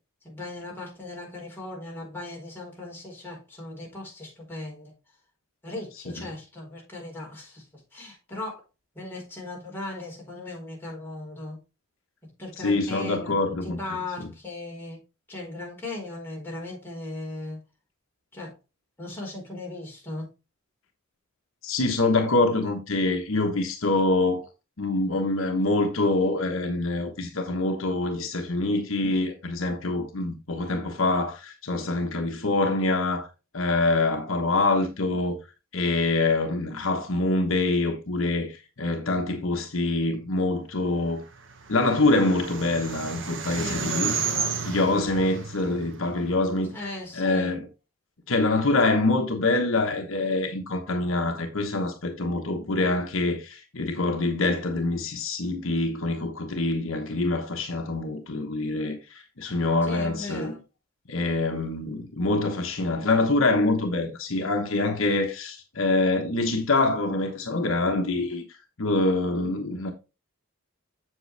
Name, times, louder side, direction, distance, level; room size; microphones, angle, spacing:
voice 1, 0.2-4.9 5.6-8.6 8.9-11.6 12.4-15.0 15.3-17.6 18.3-18.5 19.0-20.3 43.5-44.5 46.7-47.6 59.8-60.6, left 2 dB, 10° left, 4.3 m, -37 dB
voice 2, 12.6-14.0 21.6-24.5 24.8-33.3 33.5-35.4 35.7-41.2 41.7-44.1 44.6-46.7 47.2-47.6 48.3-60.6 61.1-68.4 68.8-69.9, left 2 dB, 65° left, 1.1 m, -25 dB
sound 1, 41.3-46.7, right 5 dB, 60° right, 1.2 m, -32 dB
7.8 x 7.5 x 3.3 m
head